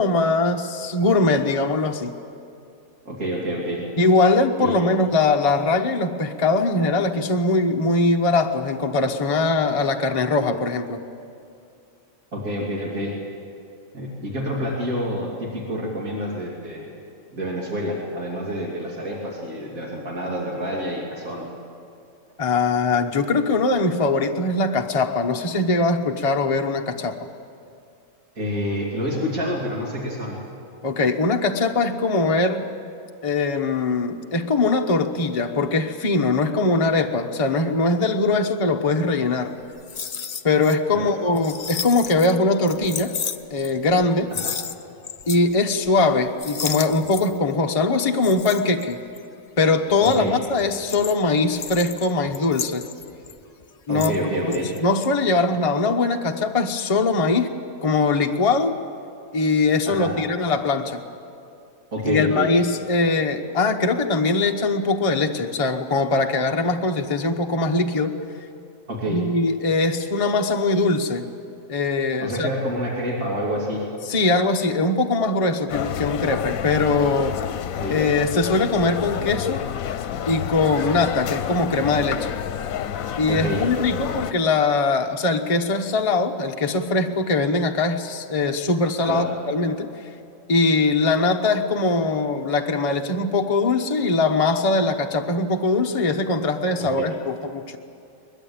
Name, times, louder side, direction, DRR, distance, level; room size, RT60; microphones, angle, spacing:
voice 1, 0.0-2.1 4.0-11.0 22.4-27.2 30.8-32.7 33.2-39.6 40.4-43.1 43.5-44.3 45.3-49.0 49.6-52.9 53.9-57.5 57.8-58.8 59.3-61.0 62.0-68.1 69.1-71.3 71.7-72.5 74.1-77.4 77.9-79.6 80.3-82.3 83.2-89.9 90.5-97.8, left 3 dB, 25° left, 3 dB, 1.0 m, -21 dB
voice 2, 3.0-3.9 4.6-4.8 12.3-13.2 13.9-16.9 17.3-21.5 28.3-30.4 40.9-41.1 44.3-44.5 50.0-50.4 53.9-54.7 59.9-60.2 61.9-62.5 68.9-69.3 72.1-73.9 77.8-78.0 83.3-83.7 89.0-89.3 96.8-97.1, equal, 75° right, -3 dB, 3.3 m, -28 dB
sound 1, 39.6-40.8 41.1-42.4 42.7-44.1 44.3-45.6 45.8-46.1 46.4-47.5 48.1-49.3 49.8-54.2 54.5-55.1, left 6 dB, 45° left, 0.5 m, -33 dB
sound 2, 75.7-84.3, left 9 dB, 75° left, 1.1 m, -29 dB
22.0 x 21.0 x 8.7 m, 2.5 s
omnidirectional pair, 1.5 m